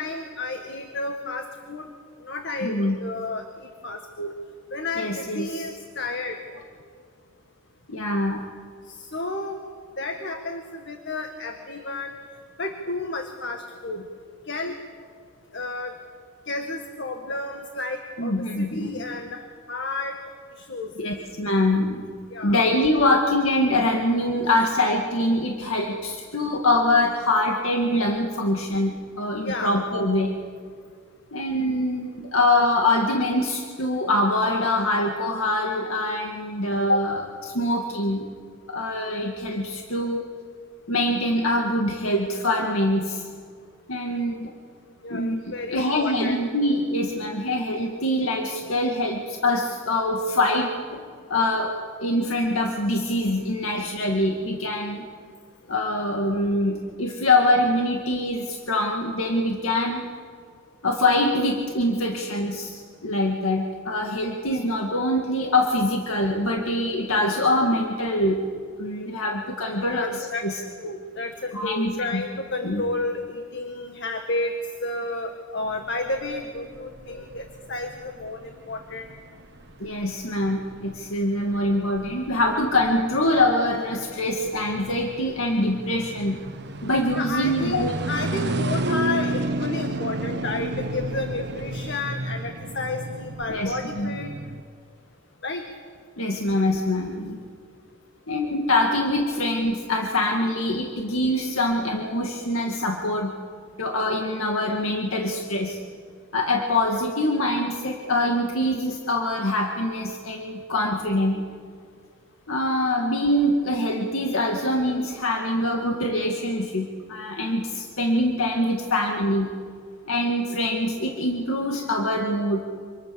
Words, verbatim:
time I eat uh, fast food, not I Hmm. uh, eat fast food. When I Yes, yes. feel tired, Yeah. so that happens with uh, everyone. But too much fast food can uh, causes problems like obesity Mhm. and heart issues. Yes, ma'am. Yeah. Daily walking and running or cycling, it helps to our heart and lung function uh, in Yeah. proper way. And uh, all the means to avoid uh, alcohol and uh, smoking. Uh, it helps to maintain a good health for men's. And Yeah. mm, Very a important. healthy, yes, ma'am, a healthy lifestyle helps us uh, fight uh, in front of disease naturally. We can, um, if our immunity is strong, then we can uh, fight with infections like that. Uh, health is not only a physical, but it also a mental. Mm, we have to control our Yeah, that's stress true. That's a true. and Trying to control mentally. eating habits, uh, or by the way, do you think exercise is more important? Yes, ma'am. It's uh, more important. We have to control our stress, anxiety, and depression by Yeah, I using think the. I think both are equally important. Diet gives the nutrition and exercise keep our Yes, body fit, ma'am. right? Yes, ma'am. Yes, ma'am. And talking with friends or family, it gives some emotional support to, uh, in our mental stress. Uh, a positive mindset uh, increases our happiness and confidence. Uh, being healthy is also means having a good relationship uh, and spending time with family and friends. It improves our mood.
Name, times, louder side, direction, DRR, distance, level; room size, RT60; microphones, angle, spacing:
voice 1, 0.0-1.9 2.2-2.7 3.0-3.5 3.8-4.3 4.7-6.4 9.0-9.6 10.0-12.2 12.6-14.1 14.5-14.7 15.5-16.0 16.5-20.2 20.6-20.9 22.3-22.6 29.4-29.7 45.0-46.4 69.9-70.4 70.8-79.1 87.1-94.3 95.4-95.7, left 2 dB, 55° left, 4 dB, 1.9 m, -31 dB
voice 2, 2.6-3.0 5.0-5.7 7.9-8.4 18.2-18.9 21.0-22.0 22.4-30.3 31.3-38.2 38.7-40.3 40.9-43.2 43.9-44.5 45.1-51.0 51.3-51.7 52.0-55.1 55.7-60.0 60.8-68.4 68.8-70.6 71.5-72.3 72.6-72.8 77.1-77.2 79.8-86.4 86.8-88.0 93.5-94.2 96.2-97.4 98.3-103.3 103.8-105.8 106.3-111.4 112.5-119.5 120.1-122.6, left 1 dB, 75° left, 1 dB, 2.2 m, -24 dB
Dodge Road Runner doppler, 75.7-94.6, right 2 dB, 55° right, 1.2 m, -32 dB
29.0 x 27.0 x 7.1 m, 2.2 s
head